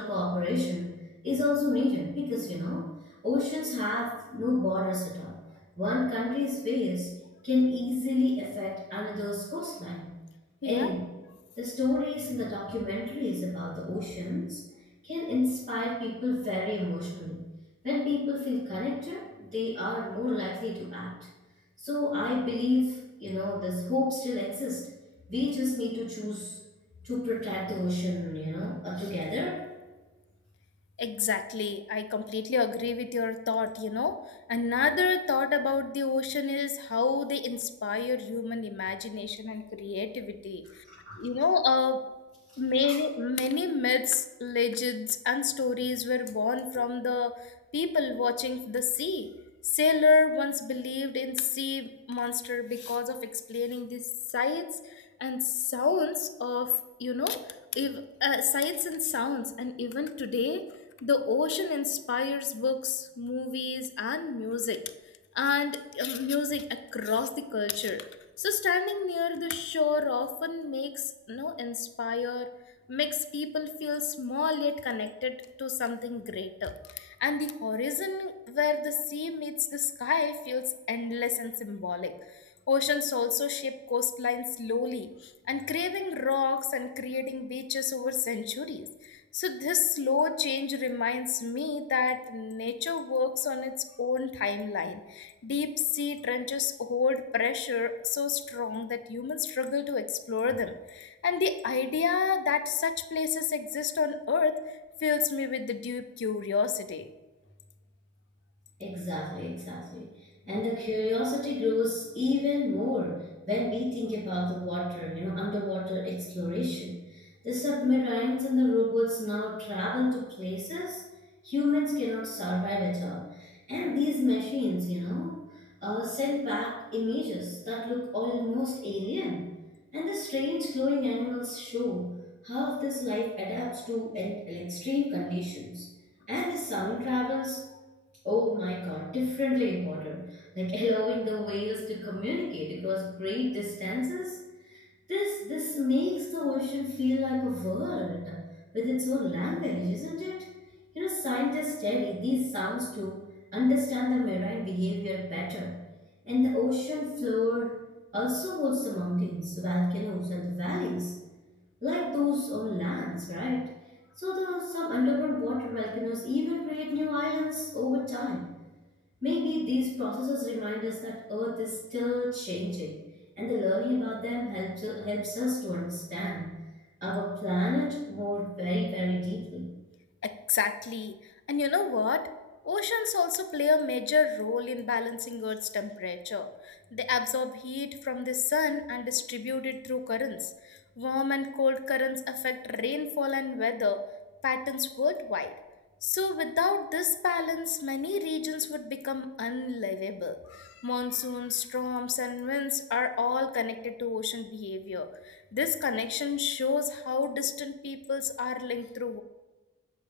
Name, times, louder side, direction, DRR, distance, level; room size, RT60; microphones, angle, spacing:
voice 1, 0.0-5.3 5.8-7.1 7.4-10.1 10.6-11.0 11.6-14.6 15.0-17.4 17.8-21.2 21.8-24.9 25.3-26.6 27.0-29.6 41.1-41.2 42.8-42.9 84.7-84.8 108.8-121.0 121.4-129.5 129.9-132.1 132.4-135.9 136.3-137.6 138.2-144.4 144.7-148.4 148.7-150.4 150.9-153.2 153.5-155.7 156.2-157.8 158.1-161.1 161.8-163.7 164.2-168.5 169.2-173.0 173.4-176.5 177.0-179.7, left 2 dB, 40° right, -11 dB, 2.2 m, -30 dB
voice 2, 31.0-34.2 34.5-40.6 41.2-42.0 42.6-49.3 49.7-54.0 54.3-56.7 57.0-57.4 57.8-60.7 61.0-64.8 65.3-68.1 68.4-72.5 72.9-82.1 82.7-85.1 85.5-104.6 105.0-107.1 180.2-181.2 181.5-182.3 182.6-194.0 194.4-195.5 196.0-209.2, left 5 dB, 55° left, 10 dB, 0.4 m, -29 dB
8.0 x 4.6 x 3.3 m, 1.2 s
head